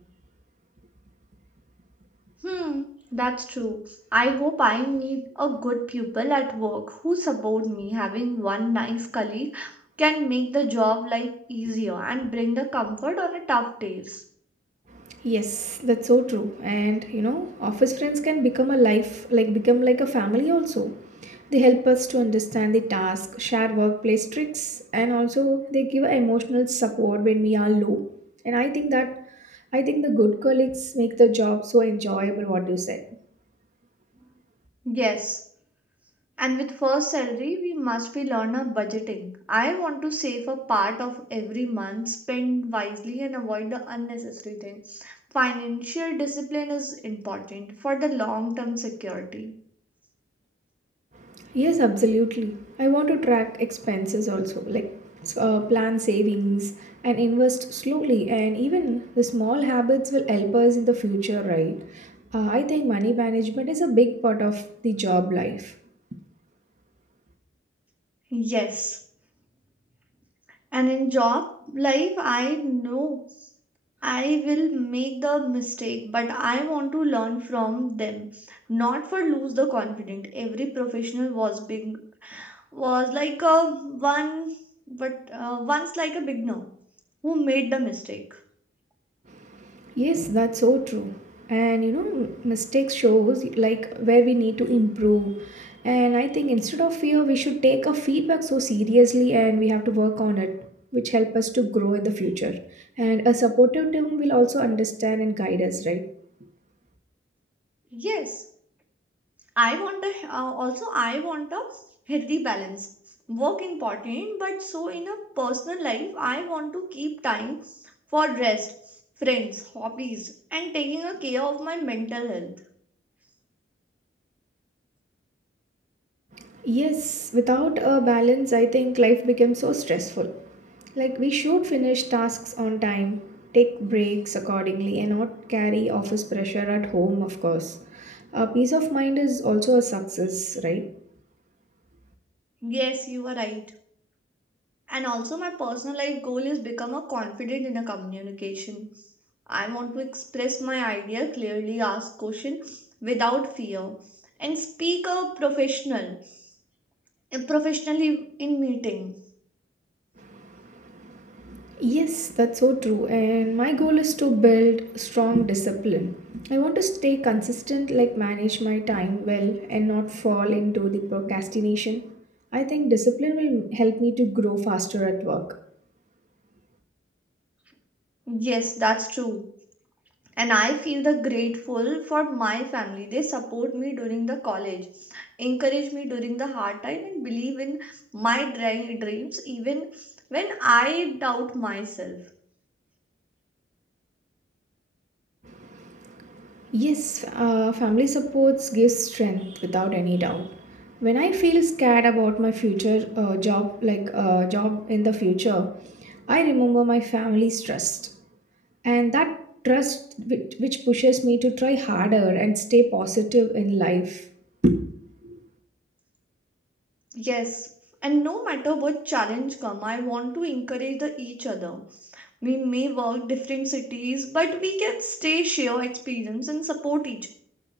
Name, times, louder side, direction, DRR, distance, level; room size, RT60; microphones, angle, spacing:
voice 1, 2.4-9.7 10.0-14.2 34.8-35.4 36.4-49.5 68.3-69.0 70.7-71.4 71.7-73.2 74.0-82.0 82.2-84.5 84.9-86.7 87.2-88.2 107.9-108.4 109.6-111.6 112.1-112.9 113.3-117.6 118.1-118.7 119.2-122.5 142.6-143.6 144.9-148.9 149.5-153.9 154.4-156.4 157.3-159.1 178.3-179.4 180.4-192.2 217.1-217.7 218.0-227.3, right 1 dB, 10° right, 2 dB, 2.2 m, -27 dB
voice 2, 15.2-28.0 28.4-29.1 29.7-33.0 51.4-54.9 55.2-65.7 90.0-100.5 100.9-102.6 103.0-106.0 126.6-130.3 130.9-133.2 133.5-140.8 160.9-161.2 161.4-172.0 172.5-175.4 195.5-196.1 196.7-208.1 208.8-209.3 209.6-210.0 210.3-214.2 214.6-214.8 215.2-215.4, right 1 dB, 40° right, 6 dB, 1.8 m, -22 dB
18.5 x 7.6 x 4.5 m, 0.64 s
head